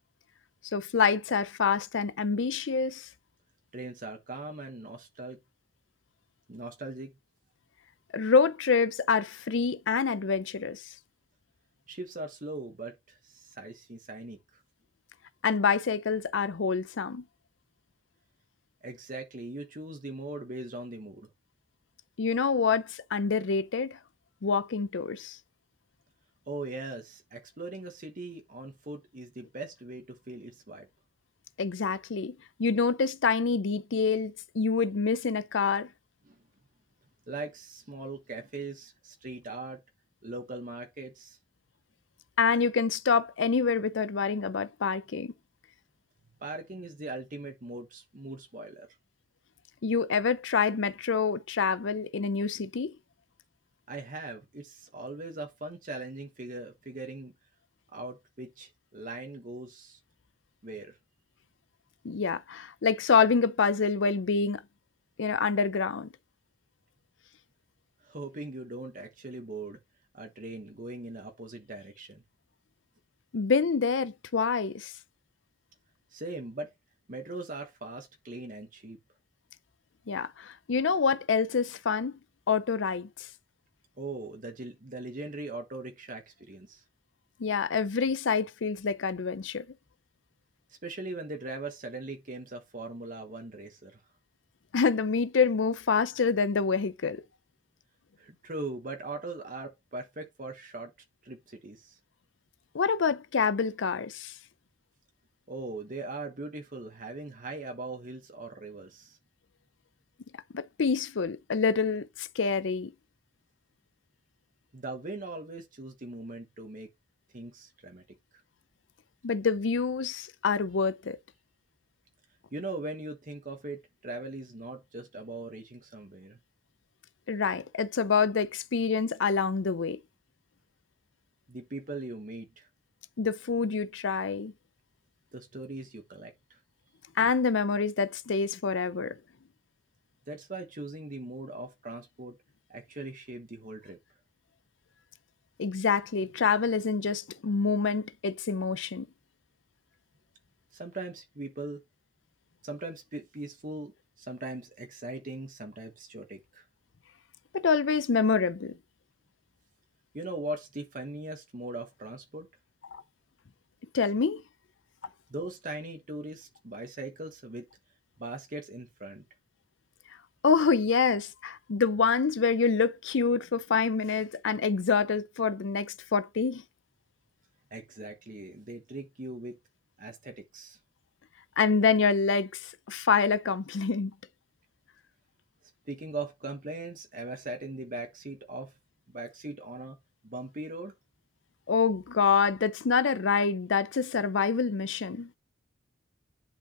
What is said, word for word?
So flights are fast and ambitious. Trains are calm and nostal- nostalgic. Road trips are free and adventurous. Ships are slow but sci- scenic. And bicycles are wholesome. Exactly, you choose the mode based on the mood. You know what's underrated? Walking tours. Oh, yes, exploring a city on foot is the best way to feel its vibe. Exactly. You notice tiny details you would miss in a car. Like small cafes, street art, local markets. And you can stop anywhere without worrying about parking. Parking is the ultimate mood, mood spoiler. You ever tried metro travel in a new city? I have. It's always a fun, challenging figure figuring out which line goes where. Yeah, like solving a puzzle while being, you know, underground. Hoping you don't actually board a train going in the opposite direction. Been there twice. Same, but metros are fast, clean, and cheap. Yeah. You know what else is fun? Auto rides. Oh, the, gil- the legendary auto rickshaw experience. Yeah, every side feels like adventure. Especially when the driver suddenly becomes a Formula One racer. And the meter move faster than the vehicle. True, but autos are perfect for short trip cities. What about cable cars? Oh, they are beautiful, having high above hills or rivers. Yeah, but peaceful, a little scary. The wind always chooses the moment to make things dramatic. But the views are worth it. You know, when you think of it, travel is not just about reaching somewhere. Right, it's about the experience along the way, The people you meet, the food you try, the stories you collect. and the memories that stays forever. That's why choosing the mode of transport actually shape the whole trip. Exactly, travel isn't just moment, it's emotion. Sometimes people, sometimes pe- peaceful, sometimes exciting, sometimes chaotic. But always memorable. You know what's the funniest mode of transport? Tell me? Those tiny tourist bicycles with baskets in front. Oh, yes, the ones where you look cute for five minutes and exhausted for the next forty. Exactly, they trick you with aesthetics. And then your legs file a complaint. Speaking of complaints, ever sat in the back seat of backseat on a bumpy road? Oh god, that's not a ride, that's a survival mission.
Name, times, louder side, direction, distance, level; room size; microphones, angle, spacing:
voice 1, 0.7-3.1 8.1-10.8 15.4-17.2 22.2-24.0 24.4-25.4 31.6-35.9 42.4-45.3 49.8-52.9 62.0-64.6 65.2-66.1 73.3-74.9 80.1-82.2 82.5-83.3 87.4-89.6 94.7-97.2 102.7-104.3 110.5-112.9 119.2-121.2 127.3-130.0 133.2-134.5 137.2-139.2 145.6-149.1 157.5-158.8 162.9-163.0 163.9-164.4 170.4-176.6 181.6-184.1 191.7-195.4, left 5 dB, 75° left, 0.5 m, -26 dB
voice 2, 3.7-5.4 6.5-7.1 11.9-14.6 18.8-21.3 26.5-30.9 36.3-36.4 37.3-39.8 40.2-41.4 46.4-48.9 53.9-57.3 57.9-60.0 60.6-61.0 68.0-69.8 70.1-72.2 76.1-76.7 77.1-79.0 84.0-86.8 90.8-94.0 98.2-100.9 101.2-101.9 105.5-109.2 114.7-116.9 117.3-118.0 122.5-126.4 131.5-132.7 135.3-136.6 140.3-142.4 142.7-144.0 150.7-151.8 152.6-156.6 160.1-162.5 165.3-167.7 168.2-169.2 177.7-179.6 180.0-180.8 185.8-188.7 189.1-190.0 190.2-190.9, right 2 dB, 45° right, 1.2 m, -40 dB
10.5 x 4.6 x 3.0 m
head